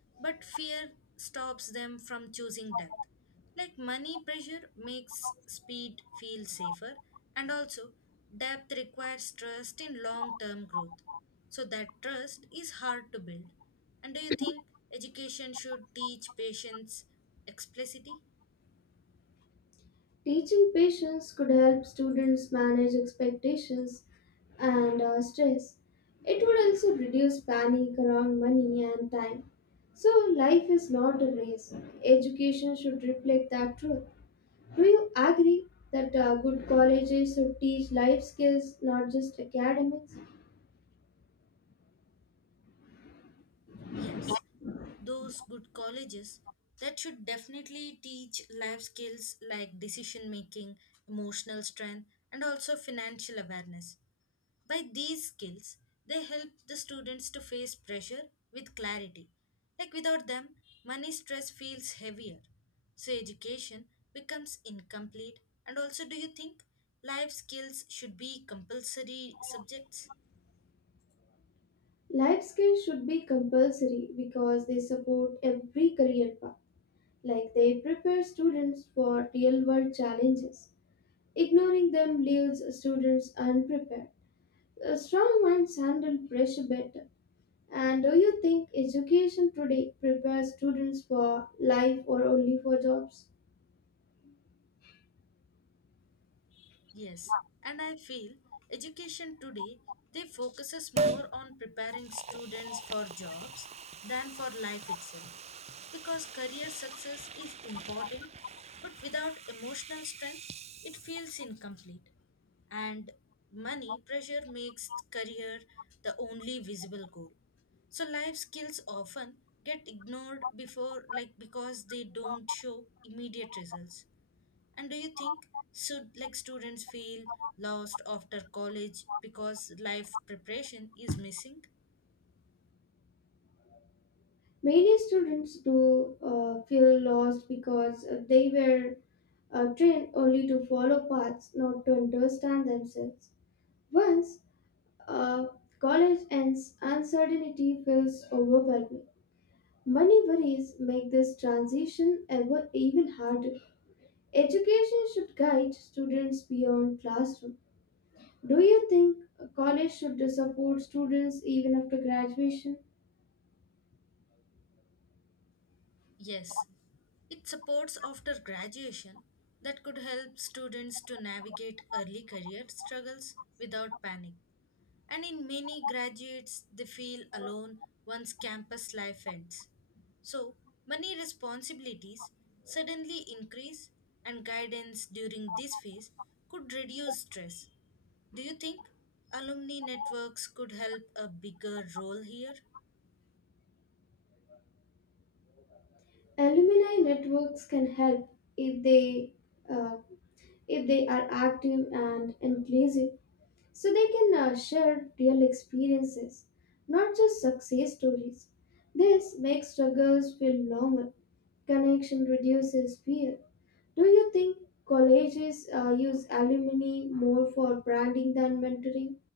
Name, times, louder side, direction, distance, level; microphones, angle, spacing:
voice 1, 0.2-2.9 3.6-7.0 7.4-7.9 8.3-10.9 11.5-13.5 14.0-14.6 14.9-17.0 17.5-18.2 44.0-44.4 45.0-46.4 46.8-53.9 54.7-55.7 56.1-59.3 59.8-62.4 63.0-63.9 64.1-65.4 65.7-66.6 67.0-70.1 96.5-97.3 97.6-98.4 98.7-99.8 100.1-103.7 104.0-105.3 105.9-108.3 108.8-110.4 110.8-112.0 112.7-113.2 113.5-115.8 116.0-117.3 117.9-124.0 124.8-125.4 125.7-127.3 127.6-131.7 166.2-166.6 167.3-169.2 169.6-174.4 175.1-177.8 178.1-179.7 180.2-180.5 180.9-182.3 182.5-183.9 184.2-186.1 186.5-187.7 188.3-188.9 189.3-192.6, left 4 dB, 80° left, 6.0 m, -40 dB
voice 2, 10.7-11.2 14.4-14.5 20.3-24.0 24.6-25.7 26.2-29.4 30.0-34.1 34.7-40.4 43.0-43.1 43.8-45.0 69.5-69.6 72.1-76.6 77.2-80.7 81.4-84.1 84.8-87.1 87.7-93.2 94.8-94.9 97.3-97.4 102.7-102.8 108.0-108.1 114.9-115.0 120.4-120.5 121.1-121.2 122.2-122.4 123.5-123.6 125.2-125.3 127.3-127.5 129.1-129.2 134.6-139.0 139.5-143.2 143.9-144.4 145.1-149.1 149.9-153.7 154.3-157.6 158.2-162.8 171.9-172.0 172.8-172.9 175.8-175.9 177.3-177.5 185.5-185.8 189.9-190.1 196.4-198.3 198.6-199.3 199.7-200.0 200.7-203.2 203.8-206.4 206.9-208.4 208.9-211.1 211.7-213.4 214.0-214.6 214.9-219.2, left 5 dB, 50° left, 0.3 m, -27 dB
Liquid, 101.0-101.3 101.9-111.5 111.8-111.9, right 3 dB, 30° right, 2.3 m, -40 dB
head